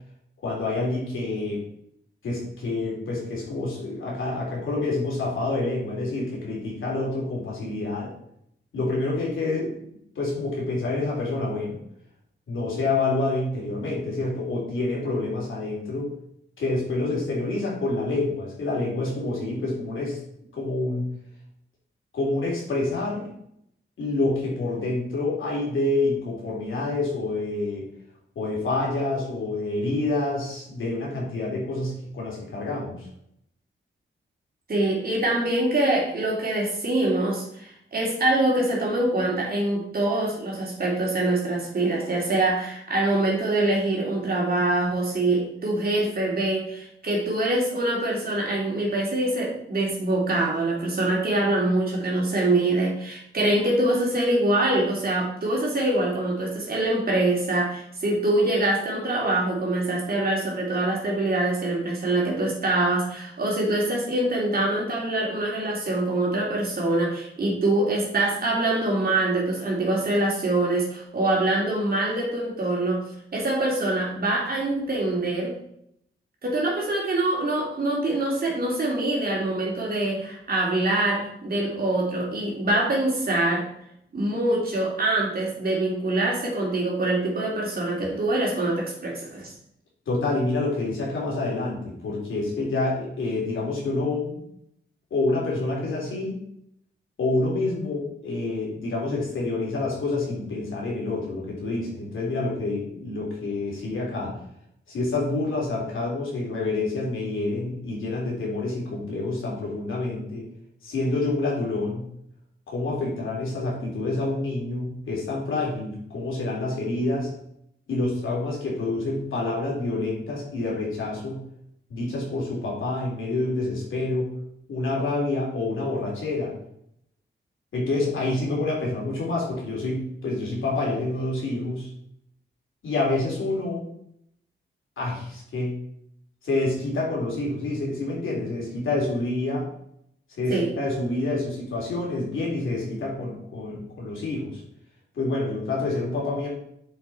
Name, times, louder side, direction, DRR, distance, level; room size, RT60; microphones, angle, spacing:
voice 1, 0.4-1.6 2.2-8.1 8.7-9.7 10.1-11.8 12.5-16.1 16.6-20.2 20.5-21.0 22.1-23.3 24.0-27.9 28.3-33.1 90.1-94.4 95.1-96.4 97.2-104.3 104.9-110.5 110.8-112.1 112.7-117.3 117.9-121.4 121.9-124.3 124.7-126.5 127.7-131.9 132.8-133.8 135.0-135.8 136.4-139.6 140.4-144.6 145.1-146.5, left 2 dB, 80° left, -3 dB, 3.4 m, -27 dB
voice 2, 34.7-73.0 73.3-75.6 76.4-83.7 84.1-89.5 140.5-140.7, right 2 dB, 50° right, -3 dB, 3.2 m, -24 dB
7.2 x 6.9 x 4.3 m, 0.73 s
wide cardioid pair, 100°, 20 cm